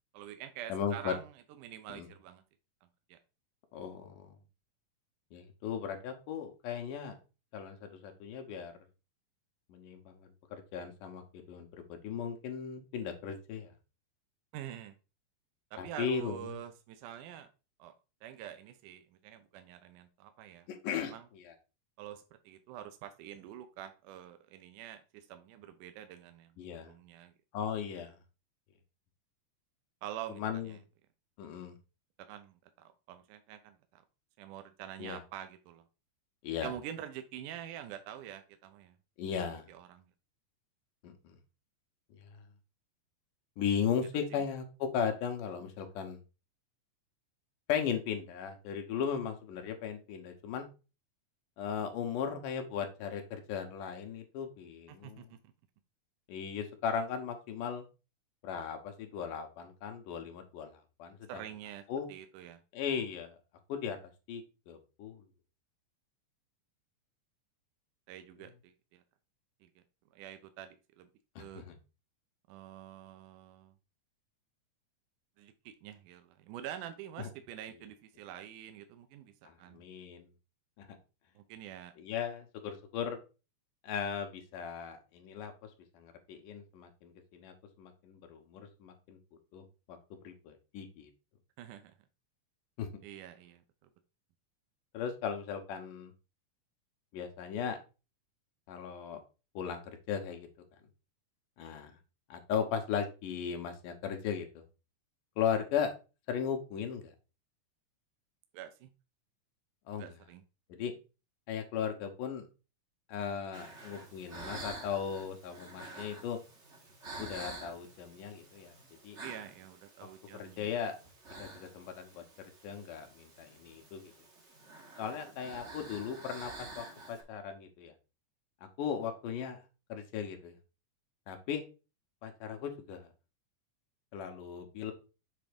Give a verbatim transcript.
Kalau weekend kayak Emang berat? sekarang itu Mhm. minimalisir banget sih pulang kerja. Oh, ya itu berarti aku kayaknya jalan satu-satunya biar menyeimbangkan pekerjaan sama kehidupan pribadi mungkin pindah kerja ya. Tapi Tapi lu harus misalnya oh, saya nggak ini sih, misalnya bukan nyaranin atau apa ya, memang iya kalau seperti itu harus pastiin dulu Kak, eee, ininya sistemnya berbeda dengan yang iya. sebelumnya gitu. Oh iya. Iya. Kalau Cuman misalnya itu ya, mhm, kita kan nggak tahu, kalau misalnya saya kan nggak tahu, saya mau rencananya iya apa gitu loh. Ya iya mungkin rezekinya ya nggak tahu ya kita mah ya, iya, rezeki orang gitu. mhm, iya. Bingung Gitu sih sih. kayak aku kadang kalau misalkan pengen pindah, dari dulu memang sebenarnya pengen pindah, cuman, eee, umur kayak buat cari kerjaan lain itu bingung. Iya, sekarang kan maksimal berapa sih, dua puluh delapan kan, dua puluh lima, dua puluh delapan, sedangkan Seringnya aku seperti itu ya. iya, aku di atas tiga puluh. Saya juga Iya. sih di atas tiga, cuma ya itu tadi sih lebih ke, eee, rezekinya gitu lah. Mudahan nanti Mas dipindahin ke divisi lain gitu mungkin bisa kan. Amin. Mungkin ya Iya, syukur-syukur, eee, bisa inilah Bos, bisa ngertiin semakin ke sini aku semakin berumur, semakin butuh waktu pribadi gitu. iya iya, betul betul. Terus kalau misalkan biasanya kalau pulang kerja kayak gitu kan, nah, atau pas lagi Masnya kerja gitu, keluarga sering ngubungin nggak? Enggak sih, Oh enggak enggak. sering. Jadi kayak keluarga pun, eee, ngubungin Mas atau sama Masnya itu udah tahu jamnya gitu ya? Jadi Iya iya, udah tahu waktu kerja jamnya. ya dikasih kesempatan buat kerja nggak minta ini itu gitu. Soalnya kayak aku dulu pernah pas waktu pacaran gitu ya, aku waktunya kerja gitu ya, tapi pacar aku juga selalu bilang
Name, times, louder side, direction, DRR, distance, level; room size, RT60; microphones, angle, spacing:
voice 1, 0.1-2.4 3.1-3.2 14.5-15.0 15.7-17.5 17.8-17.9 18.2-20.7 21.0-21.3 22.0-26.5 26.8-27.3 30.0-30.8 32.2-34.0 34.4-35.8 36.6-39.0 39.7-40.1 44.3-44.4 54.9-55.4 61.3-62.6 68.1-69.0 69.6-69.8 70.1-71.1 71.4-71.6 72.5-73.7 75.4-79.3 79.6-79.8 81.4-81.9 91.6-91.9 93.0-93.6 108.5-108.9 110.0-110.4 119.2-120.7, right 11 dB, 80° right, 8 dB, 2.1 m, -46 dB
voice 2, 0.7-1.2 1.9-2.1 3.7-4.3 5.3-7.2 7.5-8.7 9.7-13.7 15.8-16.4 20.7-21.6 26.6-26.9 27.5-28.1 30.4-30.7 31.4-31.7 35.0-35.2 36.4-36.7 39.2-39.7 41.0-41.4 43.6-46.2 47.7-50.7 51.6-55.3 56.3-57.8 58.4-61.3 61.9-62.1 62.7-63.4 63.7-64.0 64.3-65.2 71.4-71.8 77.2-77.3 79.5-80.3 80.8-80.9 82.0-83.2 83.8-85.5 85.9-89.2 89.5-90.0 90.2-91.1 92.8-92.9 94.9-96.1 97.1-97.8 98.7-99.2 99.6-100.5 101.6-102.0 102.3-104.6 105.4-105.9 106.3-107.1 109.9-110.1 110.7-110.9 111.5-112.5 113.1-116.4 117.2-118.7 119.0-119.2 120.3-120.9 121.4-122.2 122.6-124.0 125.0-127.9 128.8-129.6 129.9-130.5 131.3-131.6 132.2-133.0 134.1-134.9, left 7 dB, 80° left, 5 dB, 2.6 m, -37 dB
sound 1, 113.5-127.2, right 2 dB, 55° right, 0.7 m, -49 dB
7.4 x 3.4 x 5.0 m, 0.31 s
omnidirectional pair, 3.7 m